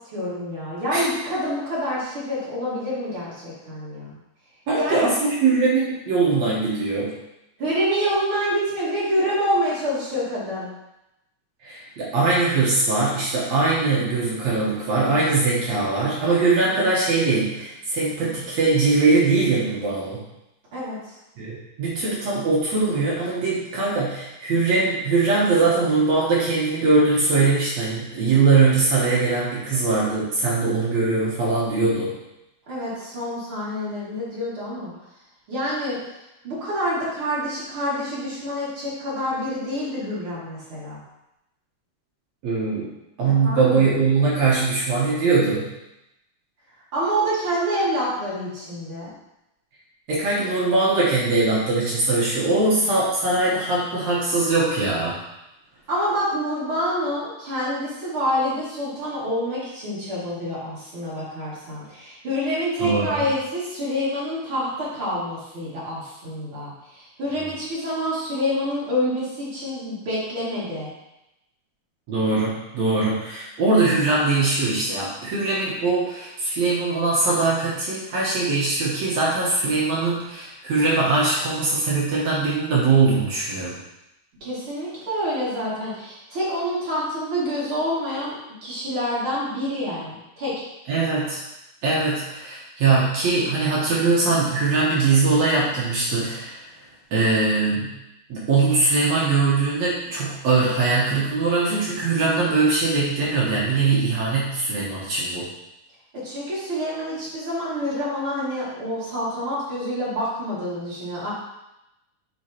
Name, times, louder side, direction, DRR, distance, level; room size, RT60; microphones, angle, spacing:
voice 1, 0.1-4.2 4.8-5.1 7.6-10.7 20.7-21.2 32.7-34.9 35.5-36.0 36.4-41.0 43.4-43.8 46.9-49.1 55.9-70.9 84.4-88.3 88.6-90.5 106.1-111.3, equal, 40° right, -9 dB, 3.0 m, -27 dB
voice 2, 4.7-7.1 11.6-20.2 21.4-32.1 42.4-42.9 43.2-45.7 50.1-55.2 62.8-63.3 72.1-83.8 90.9-91.4 91.8-96.6 97.1-97.9 98.3-105.5, right 3 dB, 60° right, -6 dB, 2.1 m, -21 dB
8.1 x 5.0 x 2.9 m, 0.89 s
omnidirectional pair, 4.2 m